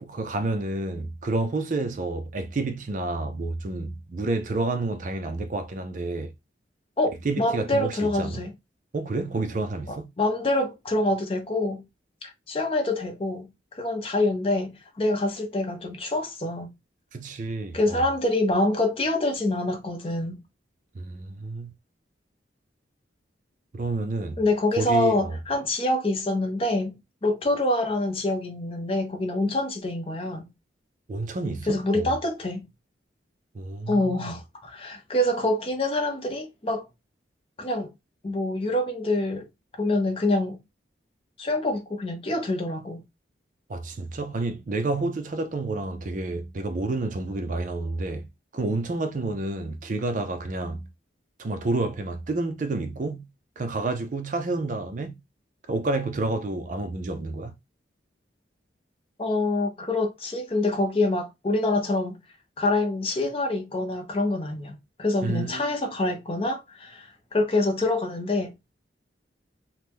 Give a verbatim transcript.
그 가면은 그런 호수에서 액티비티나 뭐 좀 물에 들어가는 건 당연히 안 될 것 같긴 한데 어, 액티비티 같은 거 마음대로 혹시 있지 들어가도 않아? 돼. 어, 그래? 거기 들어간 사람 마, 있어? 마음대로 들어가도 되고, 수영해도 되고, 그건 자유인데, 내가 갔을 때가 좀 추웠어. 그치. 그 어. 사람들이 마음껏 뛰어들진 않았거든. 음, 그러면은 근데 거기 거기서 어, 한 지역이 있었는데, 로토루아라는 지역이 있는데, 거기는 온천지대인 거야. 온천이 그래서 있어? 물이 어. 따뜻해. 어. 음, 그래서 거기 있는 사람들이 막 그냥 뭐 유럽인들 보면은 그냥 수영복 입고 그냥 뛰어들더라고. 아, 진짜? 아니, 내가 호주 찾았던 거랑 되게 내가 모르는 정보들이 많이 나오는데, 그럼 온천 같은 거는 길 가다가 그냥 정말 도로 옆에만 뜨금뜨금 있고, 그냥 가가지고 차 세운 다음에 그냥 옷 갈아입고 들어가도 아무 문제 없는 거야? 어, 그렇지. 근데 거기에 막 우리나라처럼 갈아입는 시설이 있거나 그런 건 아니야. 그래서 그냥 음, 차에서 갈아입거나 그렇게 해서 들어가는데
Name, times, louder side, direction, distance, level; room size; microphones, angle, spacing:
voice 1, 0.0-6.3 7.2-8.4 8.9-10.1 17.1-18.0 20.9-21.7 23.7-24.4 24.8-25.4 31.1-32.1 33.5-34.3 43.7-48.3 48.5-50.9 51.4-53.3 53.6-55.2 55.7-57.6 65.2-65.7, right 2 dB, 45° right, 0.4 m, -29 dB
voice 2, 7.0-8.5 9.9-11.8 12.2-16.7 17.7-20.4 24.4-26.9 27.2-30.4 31.7-32.7 33.9-36.9 37.6-37.9 38.2-39.5 39.8-40.6 41.4-43.0 59.2-62.2 62.6-68.5, left 2 dB, 30° left, 0.6 m, -26 dB
2.9 x 2.1 x 3.4 m
head